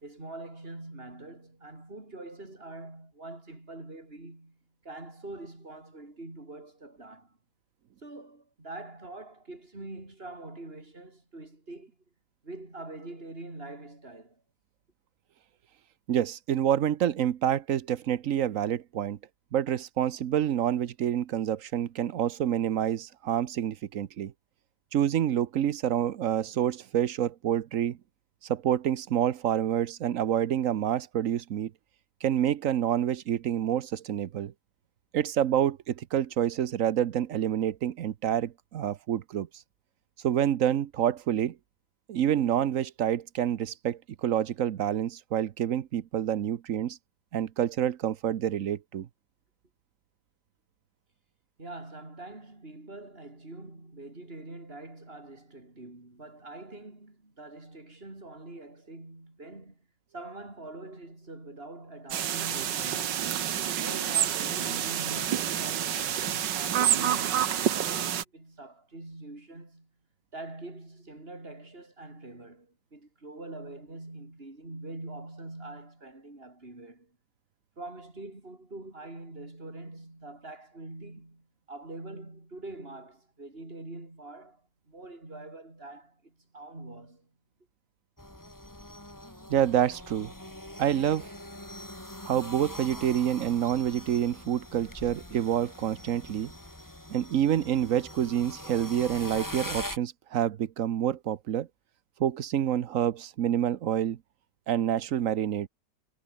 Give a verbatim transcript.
Small actions matters, and food choices are one simple way we can show responsibility towards the plant. So that thought gives me extra motivations to stick with a vegetarian lifestyle. Yes, environmental impact is definitely a valid point, but responsible non vegetarian consumption can also minimize harm significantly. Choosing locally surround, uh, sourced fish or poultry, supporting small farmers, and avoiding a mass produced meat can make a non veg eating more sustainable. It's about ethical choices rather than eliminating entire uh, food groups. So, when done thoughtfully, even non veg diets can respect ecological balance while giving people the nutrients and cultural comfort they relate to. Yeah, sometimes people assume vegetarian diets are restrictive, but I think the restrictions only exist when someone follows it without a doubt or question. So there are vegetarian restaurants and restaurants made with substitutions that gives similar textures and flavor. With global awareness increasing, veg options are expanding everywhere. From street food to high-end restaurants, the flexibility available today makes vegetarian far more enjoyable than its own was. Yeah, that's true. I love how both vegetarian and non vegetarian food culture evolve constantly, and even in veg cuisines, healthier and lighter options have become more popular, focusing on herbs, minimal oil, and natural marinade.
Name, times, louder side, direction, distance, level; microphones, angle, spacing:
voice 1, 0.0-7.4 8.0-12.0 12.4-14.4 51.6-59.8 60.1-63.2 63.8-69.9 70.3-77.2 77.8-87.3, right 2 dB, 30° right, 5.5 m, -44 dB
voice 2, 16.1-19.2 19.5-24.3 24.9-28.0 28.4-31.7 32.2-34.5 35.1-39.5 40.2-41.6 42.1-47.0 47.3-49.1 89.5-90.3 90.8-91.3 92.3-96.5 97.1-101.7 102.2-104.2 104.7-105.7, right 10 dB, 55° right, 1.0 m, -27 dB
sound 1, 62.1-68.2, right 10 dB, 75° right, 1.8 m, -28 dB
sound 2, 88.2-100.0, left 1 dB, 10° left, 3.1 m, -43 dB
omnidirectional pair, 2.0 m